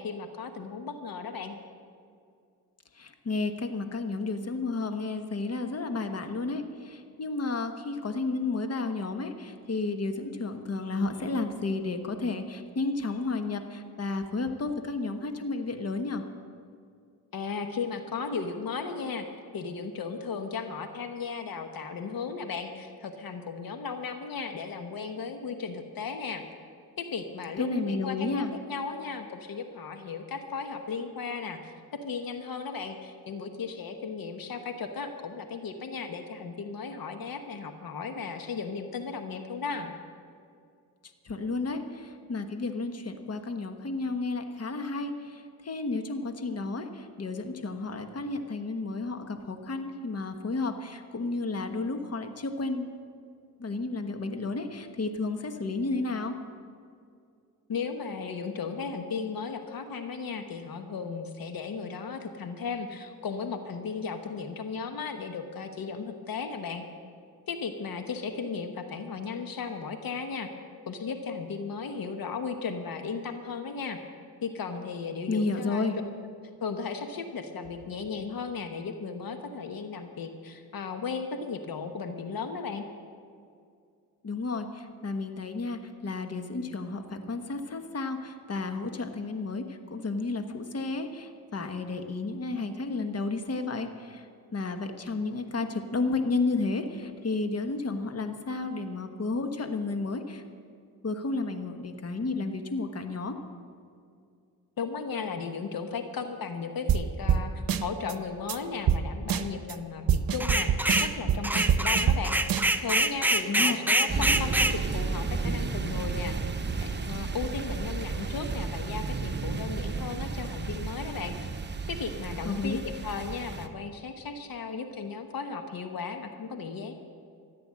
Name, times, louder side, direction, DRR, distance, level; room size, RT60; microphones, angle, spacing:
voice 1, 0.0-1.6 17.3-19.3 19.5-26.4 27.0-39.9 57.7-66.8 67.5-70.5 70.9-74.0 74.4-75.8 76.6-82.8 104.8-112.4 112.8-116.4 116.8-121.4 121.9-126.9, left 5 dB, 70° left, 6 dB, 1.1 m, -35 dB
voice 2, 2.9-16.2 27.6-28.5 41.2-52.9 53.6-56.3 75.3-76.0 84.2-100.4 101.0-103.4 113.5-113.8 122.4-122.8, left 3 dB, 40° left, 7 dB, 1.2 m, -32 dB
sound 1, 106.9-107.0 107.3-107.4 107.7-108.1 108.5-108.6 108.9-109.0 109.3-109.7 110.1-112.2 112.5-112.9, right 8 dB, 70° right, 0.8 m, -25 dB
sound 2, 110.4-111.1 111.4-114.8, right 1 dB, 5° right, 0.7 m, -25 dB
sound 3, 114.1-123.7, right 4 dB, 30° right, 0.9 m, -33 dB
14.0 x 10.5 x 7.5 m, 2.3 s
cardioid pair, 90°, 36 cm